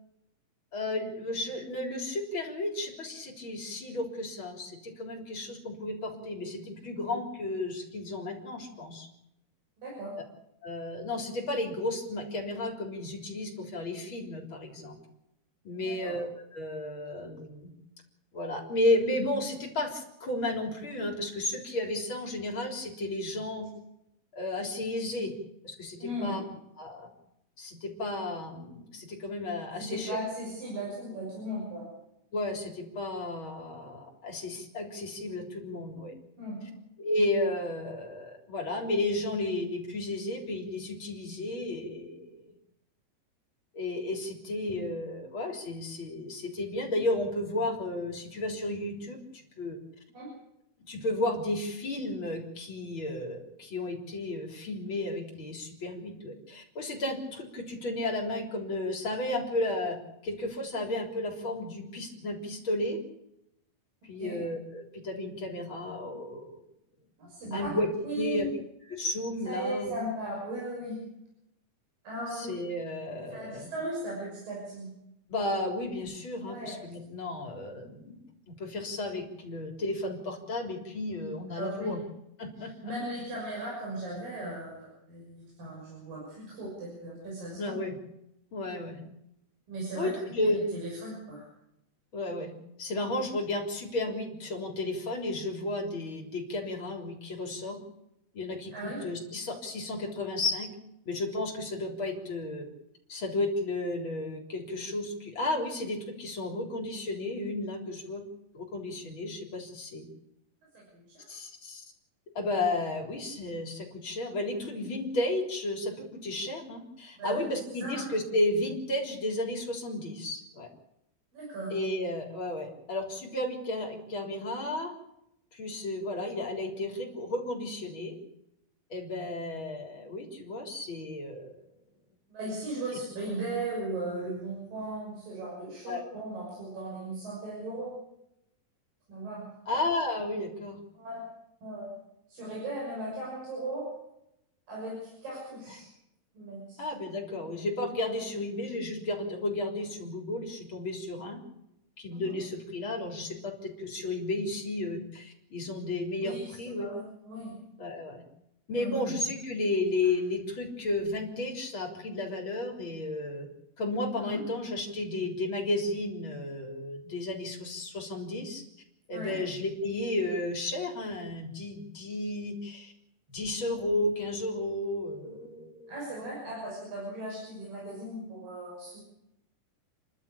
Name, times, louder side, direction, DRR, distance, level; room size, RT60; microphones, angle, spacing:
voice 1, 0.7-9.1 10.6-15.0 15.6-16.3 16.5-17.7 18.3-23.7 24.3-25.3 25.6-26.4 26.8-27.1 27.6-30.2 32.3-36.1 37.0-42.5 43.7-49.2 49.6-49.8 50.8-60.0 60.2-63.0 64.1-66.6 67.5-67.9 68.2-68.5 68.9-69.9 72.3-73.7 75.3-78.2 78.5-82.0 82.4-82.9 87.6-88.0 88.5-89.0 90.0-90.6 92.1-92.5 92.8-97.8 98.3-100.7 101.1-102.7 103.1-108.2 108.5-110.1 111.3-111.8 112.3-120.7 121.7-124.9 125.5-128.2 128.9-131.5 135.9-136.0 139.7-140.8 146.8-151.4 152.0-156.9 157.8-158.2 158.7-163.5 163.8-168.6 169.1-172.9 173.3-175.9, left 2 dB, 35° left, 1 dB, 4.3 m, -33 dB
voice 2, 9.8-10.1 15.7-16.1 26.0-26.4 29.7-31.9 36.4-36.7 50.1-50.3 64.2-64.3 67.2-67.7 68.0-68.6 69.4-71.0 72.0-72.5 73.3-74.9 76.4-76.8 81.5-82.0 82.6-87.8 89.7-90.1 90.4-91.5 98.7-99.0 110.7-111.3 117.2-117.5 117.8-118.0 121.3-121.7 132.3-137.9 139.1-139.5 140.9-141.3 141.6-141.9 142.3-143.9 144.7-145.9 146.3-146.8 152.1-152.3 156.2-157.6 158.7-159.0 164.2-164.4 169.1-169.4 175.9-179.0, right 1 dB, 80° right, -3 dB, 7.9 m, -37 dB
29.0 x 12.5 x 8.5 m, 0.84 s
omnidirectional pair, 3.9 m